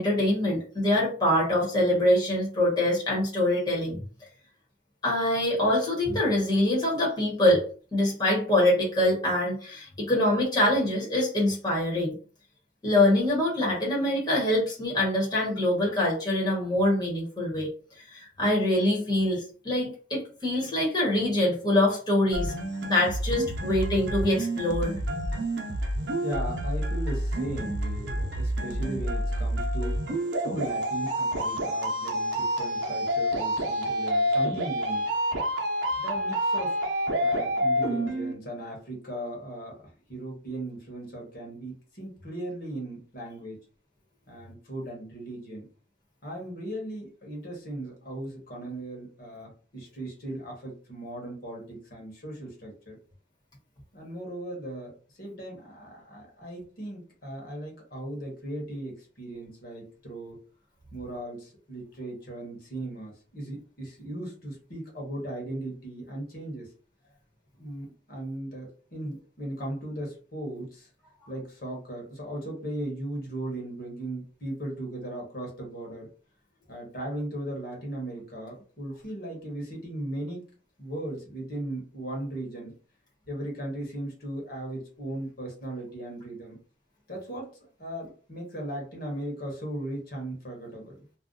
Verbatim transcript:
entertainment. They are part of celebrations, protest, and storytelling. I also think the resilience of the people, despite political and economic challenges, is inspiring. Learning about Latin America helps me understand global culture in a more meaningful way. I really feels like it feels like a region full of stories that's just waiting to be explored. Yeah, I feel the same, especially when it comes to how Latin America blend different cultures into the something unique. The mix of uh, intelligence and Africa, uh, European influence or can be seen clearly in language and food and religion. I'm really interested in how the colonial uh, history still affects modern politics and social structure. And moreover, the same time, I, I I think uh, I like how the creative experience, like through murals, literature, and cinemas, is is used to speak about identity and changes. Mm, and uh, in when it come to the sports like soccer so also play a huge role in bringing people together across the border. Uh, traveling through the Latin America will feel like visiting many worlds within one region. Every country seems to have its own personality and rhythm. That's what uh, makes a Latin America so rich and unforgettable.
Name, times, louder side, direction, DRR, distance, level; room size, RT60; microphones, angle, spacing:
voice 1, 0.0-4.0 5.0-7.6 7.9-12.1 12.8-17.7 18.1-22.5 22.8-24.9, left 1 dB, 20° left, -4 dB, 1.1 m, -24 dB
sound 1, 22.3-38.3, equal, 80° right, 0.7 m, -28 dB
voice 2, 26.2-30.0 30.4-35.0 35.9-36.7 37.2-39.8 40.1-43.6 44.3-45.6 46.2-53.0 53.9-54.9 55.2-60.4 60.9-66.7 67.6-70.9 71.3-76.1 76.7-80.4 80.8-82.7 83.3-86.6 87.1-91.0, right 1 dB, 55° left, -1 dB, 1.2 m, -37 dB
2.6 x 2.3 x 3.7 m, 0.39 s
head